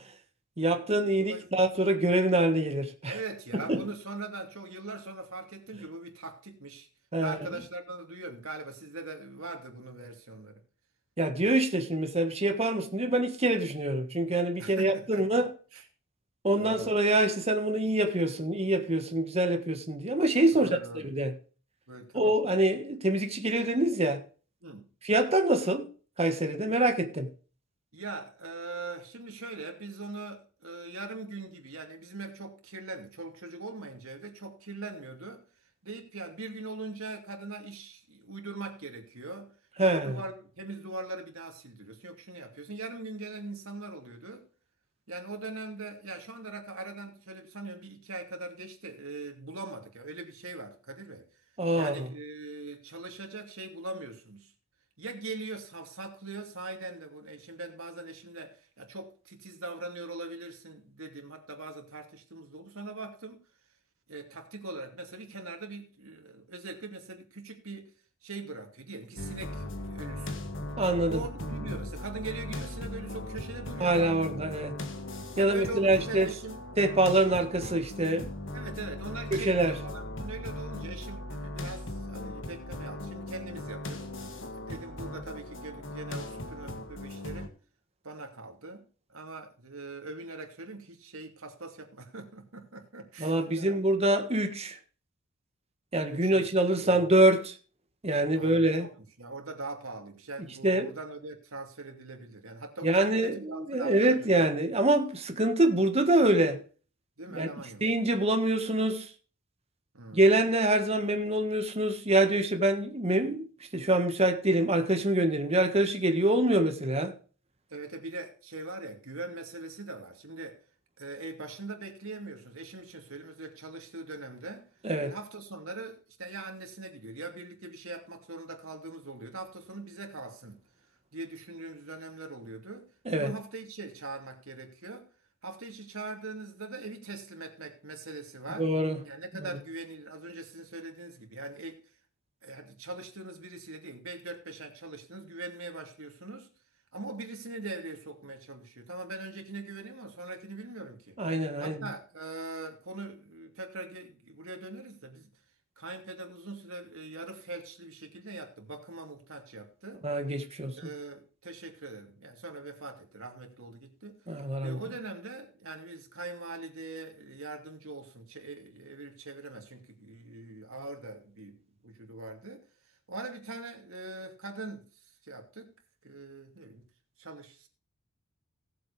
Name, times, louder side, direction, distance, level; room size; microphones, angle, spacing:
voice 1, 0.6-3.1 3.7-3.8 7.1-7.4 11.2-15.5 16.4-20.7 21.0-21.3 22.1-24.2 25.0-25.8 26.2-27.3 39.8-40.1 51.6-51.9 70.8-71.6 73.8-74.8 75.4-76.3 76.8-78.3 79.3-79.8 93.2-94.8 95.9-97.5 98.0-98.9 100.6-100.9 102.8-106.6 107.3-107.5 107.8-109.1 110.1-113.4 113.7-117.1 124.8-125.1 133.0-133.3 138.6-139.0 139.4-139.5 151.2-151.9 160.0-160.7 164.3-164.8, right 1 dB, 30° right, 1.5 m, -25 dB
voice 2, 1.2-1.5 3.1-6.9 7.2-10.6 14.6-15.4 15.7-15.8 16.6-16.9 20.5-21.1 21.9-22.3 24.6-24.9 27.9-35.4 35.8-44.5 45.1-51.3 51.7-54.5 55.0-63.4 64.1-67.9 68.2-70.4 71.1-74.3 75.3-76.6 78.5-84.1 84.5-87.5 88.0-88.8 89.1-93.7 96.1-96.5 96.8-97.3 98.4-104.4 107.2-107.8 109.9-110.3 117.7-120.6 121.0-124.7 125.0-130.6 131.1-135.1 135.4-138.7 139.0-141.8 142.4-146.5 146.9-151.2 151.6-155.3 155.8-160.1 160.8-164.2 164.6-171.6 171.8-172.7 173.1-174.8 175.2-175.7 176.0-176.8 177.2-177.7, right 3 dB, 85° right, 2.6 m, -41 dB
sound 1, 69.2-87.5, left 1 dB, 60° left, 1.7 m, -39 dB
18.0 x 7.8 x 3.4 m
head